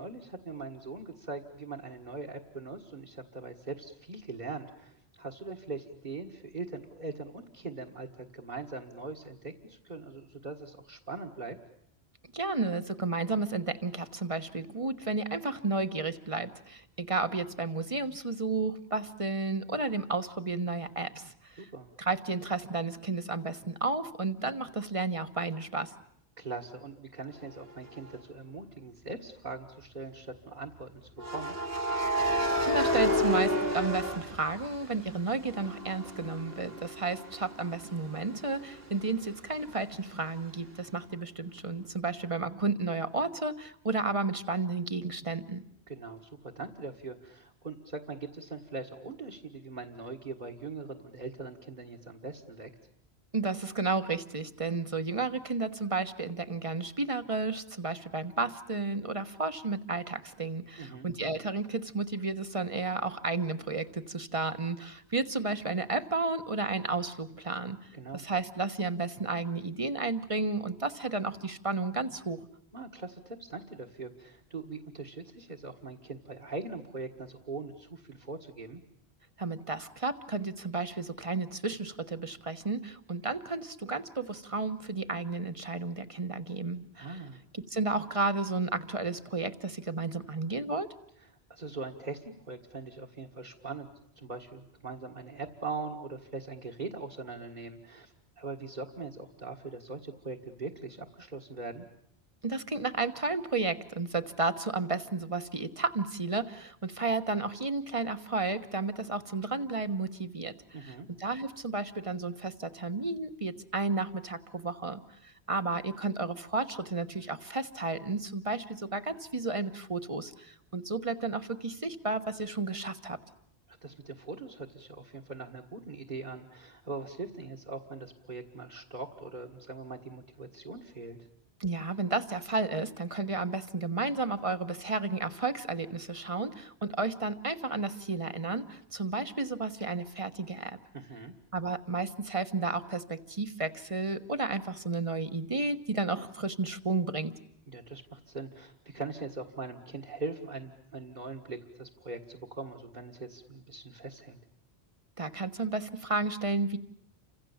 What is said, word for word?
Neulich hat mir mein Sohn gezeigt, wie man eine neue App benutzt und ich habe dabei selbst viel gelernt. Hast du denn vielleicht Ideen für Eltern, Eltern und Kinder im Alltag gemeinsam Neues entdecken zu können, also sodass es auch spannend bleibt? Gerne. So gemeinsames Entdecken klappt zum Beispiel gut, wenn ihr einfach neugierig bleibt. Egal ob jetzt beim Museumsbesuch, Basteln oder dem Ausprobieren neuer Apps. Super. Greift die Interessen deines Kindes am besten auf und dann macht das Lernen ja auch beiden Spaß. Klasse. Und wie kann ich denn jetzt auch mein Kind dazu ermutigen, selbst Fragen zu stellen, statt nur Antworten zu bekommen? Kinder stellen zumeist am besten Fragen, wenn ihre Neugier dann noch ernst genommen wird. Das heißt, schafft am besten Momente, in denen es jetzt keine falschen Fragen gibt. Das macht ihr bestimmt schon. Zum Beispiel beim Erkunden neuer Orte oder aber mit spannenden Gegenständen. Genau, super, danke dafür. Und sag mal, gibt es dann vielleicht auch Unterschiede, wie man Neugier bei jüngeren und älteren Kindern jetzt am besten weckt? Das ist genau richtig, denn so jüngere Kinder zum Beispiel entdecken gerne spielerisch, zum Beispiel beim Basteln oder Forschen mit Alltagsdingen. Mhm. Und die älteren Kids motiviert es dann eher, auch eigene Projekte zu starten, wie jetzt zum Beispiel eine App bauen oder einen Ausflug planen. Genau. Das heißt, lass sie am besten eigene Ideen einbringen und das hält dann auch die Spannung ganz hoch. Ah, klasse Tipps, danke dir dafür. Du, wie unterstütze ich jetzt auch mein Kind bei eigenen Projekten, also ohne zu viel vorzugeben? Damit das klappt, könnt ihr zum Beispiel so kleine Zwischenschritte besprechen und dann könntest du ganz bewusst Raum für die eigenen Entscheidungen der Kinder geben. Ah. Gibt es denn da auch gerade so ein aktuelles Projekt, das ihr gemeinsam angehen wollt? Also so ein Technikprojekt fände ich auf jeden Fall spannend. Zum Beispiel gemeinsam eine App bauen oder vielleicht ein Gerät auseinandernehmen. Aber wie sorgt man jetzt auch dafür, dass solche Projekte wirklich abgeschlossen werden? Das klingt nach einem tollen Projekt und setzt dazu am besten sowas wie Etappenziele und feiert dann auch jeden kleinen Erfolg, damit das auch zum Dranbleiben motiviert. Mhm. Und da hilft zum Beispiel dann so ein fester Termin, wie jetzt ein Nachmittag pro Woche. Aber ihr könnt eure Fortschritte natürlich auch festhalten, zum Beispiel sogar ganz visuell mit Fotos. Und so bleibt dann auch wirklich sichtbar, was ihr schon geschafft habt. Ach, das mit den Fotos hört sich ja auf jeden Fall nach einer guten Idee an. Aber was hilft denn jetzt auch, wenn das Projekt mal stockt oder sagen wir mal die Motivation fehlt? Ja, wenn das der Fall ist, dann könnt ihr am besten gemeinsam auf eure bisherigen Erfolgserlebnisse schauen und euch dann einfach an das Ziel erinnern, zum Beispiel sowas wie eine fertige App. Mhm. Aber meistens helfen da auch Perspektivwechsel oder einfach so eine neue Idee, die dann auch frischen Schwung bringt. Ja, das macht Sinn. Wie kann ich denn jetzt auch meinem Kind helfen, einen, einen neuen Blick auf das Projekt zu bekommen, also wenn es jetzt ein bisschen festhängt? Da kannst du am besten Fragen stellen wie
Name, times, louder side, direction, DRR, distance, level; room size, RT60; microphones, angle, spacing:
voice 1, 0.0-11.6 21.6-21.9 26.4-31.6 45.9-52.7 60.8-61.1 67.9-68.2 72.7-78.8 86.9-87.4 91.5-93.9 94.2-101.9 110.7-111.1 123.7-131.3 140.9-141.3 147.7-154.4, right 3 dB, 45° right, -1 dB, 2.0 m, -41 dB
voice 2, 12.3-21.7 22.0-25.9 32.2-45.6 53.3-67.8 68.1-72.4 79.4-87.2 87.7-90.9 102.4-110.5 110.8-123.2 131.6-140.8 141.5-147.3 155.2-156.8, right 3 dB, 30° right, 10 dB, 1.3 m, -32 dB
sound 1, 27.9-28.1 31.2-35.1 35.5-39.1, equal, 70° right, 2.7 m, -31 dB
29.5 x 26.0 x 7.3 m, 0.69 s
omnidirectional pair, 1.1 m